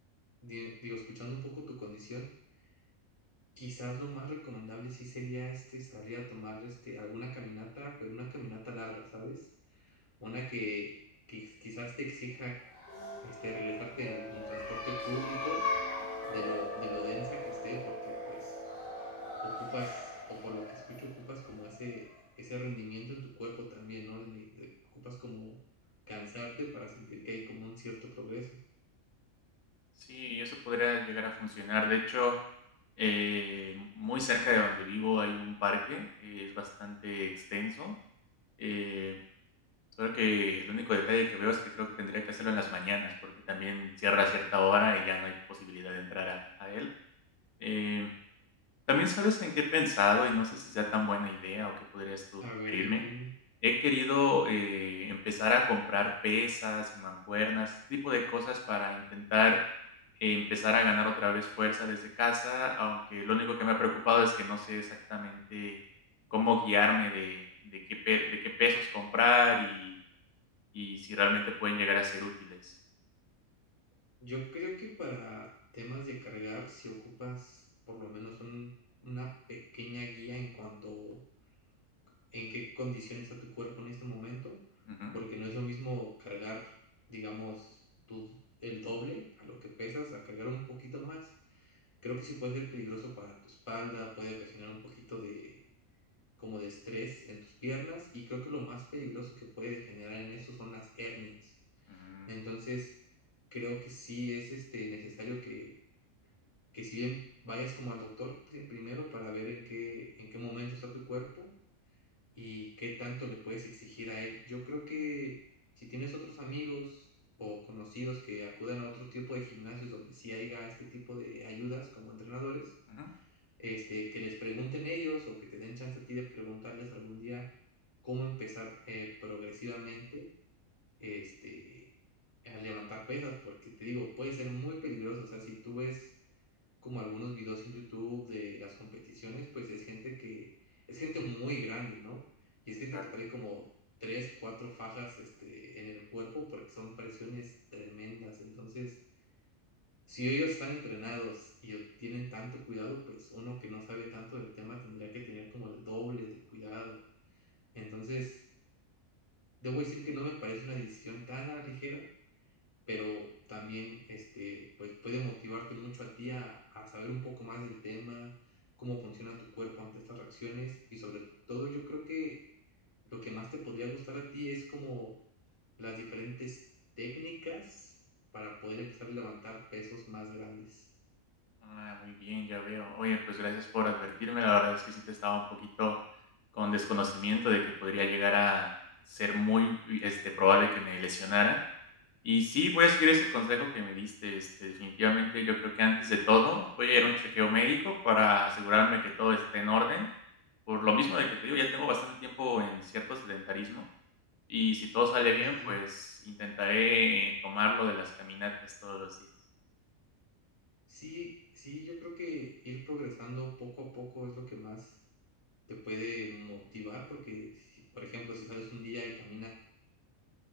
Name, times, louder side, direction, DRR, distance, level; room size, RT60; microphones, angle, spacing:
voice 1, 0.4-2.3 3.6-9.4 10.2-10.9 11.3-12.6 13.2-15.6 16.3-18.5 19.4-22.1 22.4-24.7 24.9-25.6 26.1-28.5 52.4-53.3 74.2-77.6 77.9-78.7 79.0-81.2 82.3-84.6 85.1-86.6 87.1-87.8 88.1-91.3 91.6-91.8 92.0-95.6 96.4-101.5 101.9-102.9 103.5-105.7 106.7-111.5 112.4-115.3 115.8-117.0 117.4-122.7 123.6-127.5 128.0-130.3 131.0-131.9 132.4-136.1 136.8-140.5 140.9-142.2 142.7-143.6 144.0-148.9 150.1-157.0 157.7-158.3 159.6-162.1 162.9-168.3 168.8-172.4 173.1-175.2 175.8-176.6 177.0-177.9 178.3-180.8 205.4-205.7 210.9-214.9 215.7-219.5, left 1 dB, 25° left, -3 dB, 0.8 m, -41 dB
sound 1, 12.7-22.2, left 2 dB, 70° left, 1.3 m, -39 dB
voice 2, 30.1-32.3 33.0-37.9 38.6-39.2 40.0-46.9 47.6-48.1 48.9-52.4 52.7-53.0 53.6-59.6 60.2-65.8 66.3-67.4 68.1-70.0 70.7-72.7 85.0-85.2 101.9-102.3 123.0-123.1 181.6-186.0 186.6-188.7 189.1-191.6 192.2-200.1 200.7-203.8 204.5-208.5 208.8-209.2, left 5 dB, 85° left, 3 dB, 1.1 m, -30 dB
5.7 x 2.7 x 2.4 m, 0.71 s
omnidirectional pair, 1.5 m